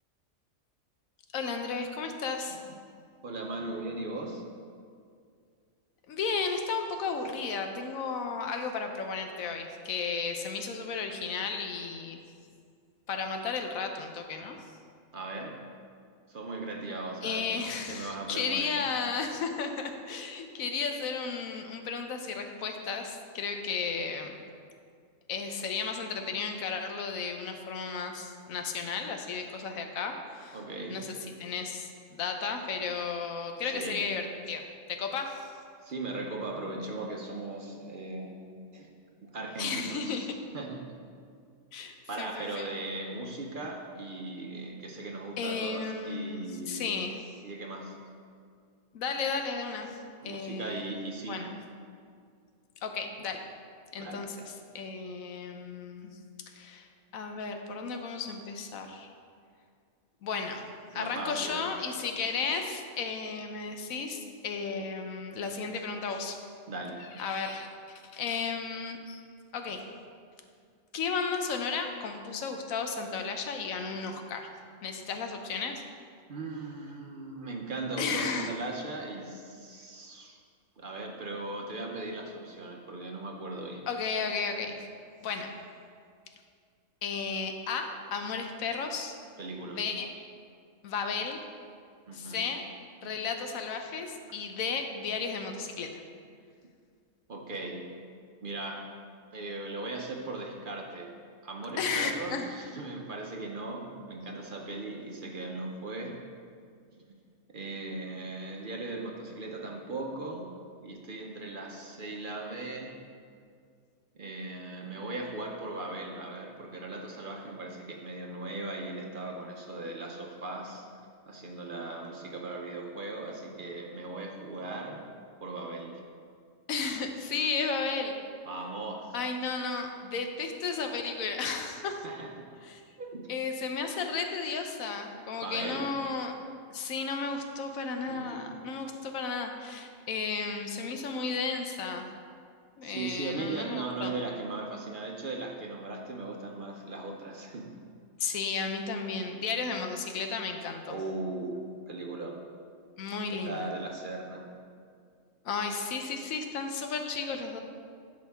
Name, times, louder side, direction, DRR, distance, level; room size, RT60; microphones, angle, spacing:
voice 1, 1.3-2.6 6.1-12.2 13.1-14.6 17.2-24.4 25.3-30.6 30.9-31.1 31.4-34.6 34.9-35.3 39.6-40.3 41.7-42.7 45.4-47.2 48.9-50.0 50.2-50.9 51.3-51.5 52.8-53.4 53.9-56.1 56.5-56.9 57.1-59.1 60.2-60.7 60.9-66.4 67.2-69.2 69.5-69.8 70.9-74.4 74.8-75.8 78.0-78.5 83.9-84.8 85.2-85.5 87.0-89.1 89.7-90.1 90.8-91.4 92.1-92.6 93.0-95.9 101.8-102.5 126.7-128.2 129.1-132.0 132.6-132.8 133.3-136.3 136.7-142.1 142.8-144.1 148.2-150.9 153.0-153.7 155.4-157.6, left 5 dB, 85° left, 5 dB, 1.2 m, -34 dB
voice 2, 3.2-4.4 15.1-15.6 16.3-18.8 30.5-31.1 33.6-34.0 35.8-38.4 38.7-38.9 39.2-40.9 42.1-47.0 47.4-48.0 50.2-51.5 54.0-54.3 60.9-61.7 66.7-67.0 76.3-80.4 80.8-83.8 89.4-89.8 92.1-92.4 93.0-93.1 97.3-97.8 98.4-98.9 99.3-101.1 101.4-106.2 107.5-110.5 110.8-113.0 114.2-120.9 121.3-125.0 125.4-126.0 128.4-129.2 132.0-132.3 133.0-133.3 135.4-135.9 138.0-138.6 142.8-147.8 150.9-152.4 153.3-154.5, right 2 dB, 50° right, 1 dB, 0.7 m, -38 dB
12.5 x 5.2 x 3.5 m, 2.2 s
omnidirectional pair, 1.4 m